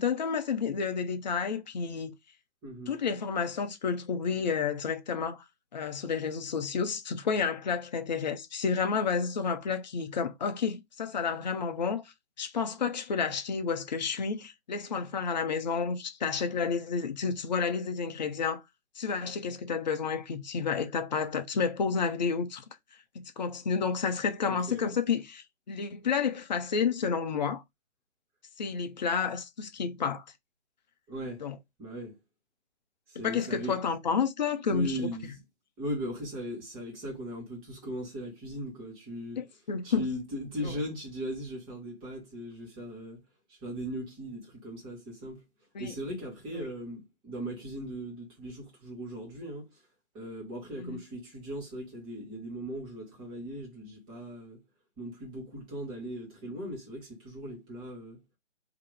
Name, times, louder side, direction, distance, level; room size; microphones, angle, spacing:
voice 1, 0.0-2.1 2.9-5.4 5.7-12.0 12.4-18.6 19.0-22.6 23.1-27.6 28.6-30.2 31.4-31.5 33.2-35.1 39.4-40.0 40.6-40.7 45.7-45.9 46.5-46.7 50.8-51.0, left 6 dB, 40° left, 0.7 m, -30 dB
voice 2, 2.6-3.0 24.4-25.0 31.1-31.4 31.8-32.2 33.1-33.8 34.7-35.3 35.8-39.4 39.8-43.2 43.6-45.4 45.8-49.8 50.1-54.6 55.0-58.2, equal, 15° right, 1.7 m, -38 dB
3.6 x 2.9 x 3.4 m
figure-of-eight pair, 145°, 34 cm